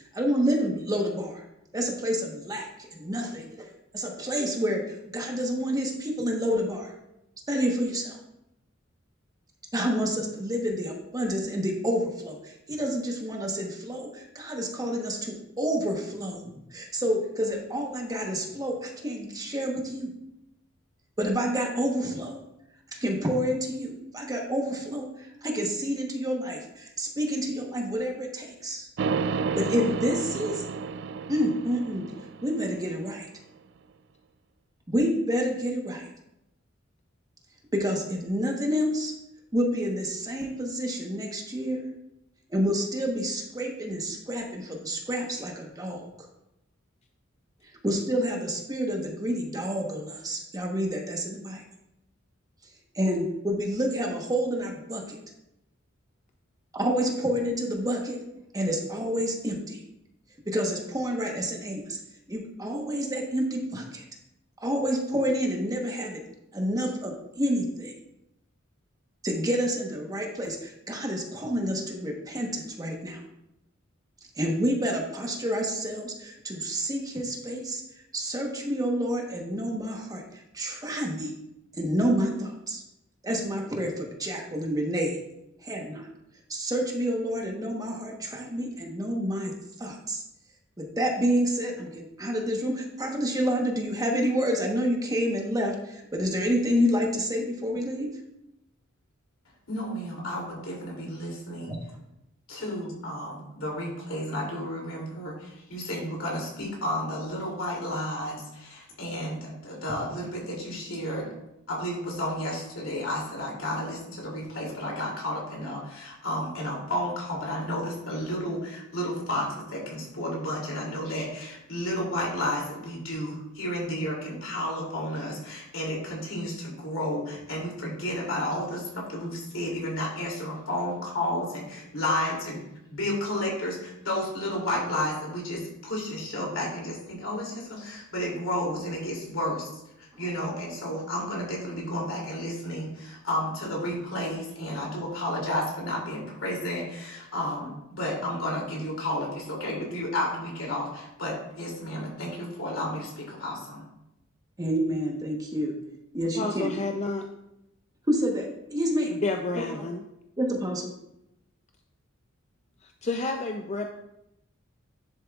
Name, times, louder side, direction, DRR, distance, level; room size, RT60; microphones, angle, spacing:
voice 1, 0.0-1.4 1.7-6.9 7.5-8.2 9.7-20.1 21.2-22.4 22.9-28.9 29.6-30.7 31.3-32.0 32.4-33.3 34.9-36.1 37.7-39.1 39.5-41.8 42.5-46.1 47.8-51.6 52.9-55.2 56.7-58.2 58.5-59.8 60.4-62.0 62.3-64.0 64.6-66.2 66.5-67.9 69.2-73.2 74.4-77.8 78.1-81.3 81.7-82.8 83.2-85.2 85.6-86.1 86.5-89.5 89.8-90.2 90.8-98.1 101.7-101.8 154.6-155.7 156.1-156.7 158.1-159.1 159.5-159.8 160.4-160.9, equal, 20° right, 1 dB, 1.1 m, -29 dB
sound 1, 29.0-33.1, right 5 dB, 60° right, 0.3 m, -31 dB
voice 2, 99.7-101.7 102.5-111.3 111.7-132.6 132.9-139.7 140.0-153.8, left 1 dB, 85° left, -3 dB, 2.8 m, -32 dB
voice 3, 156.3-157.3 159.2-160.0 163.0-163.9, left 3 dB, 35° left, 4 dB, 0.4 m, -29 dB
10.5 x 7.3 x 2.4 m, 0.86 s
head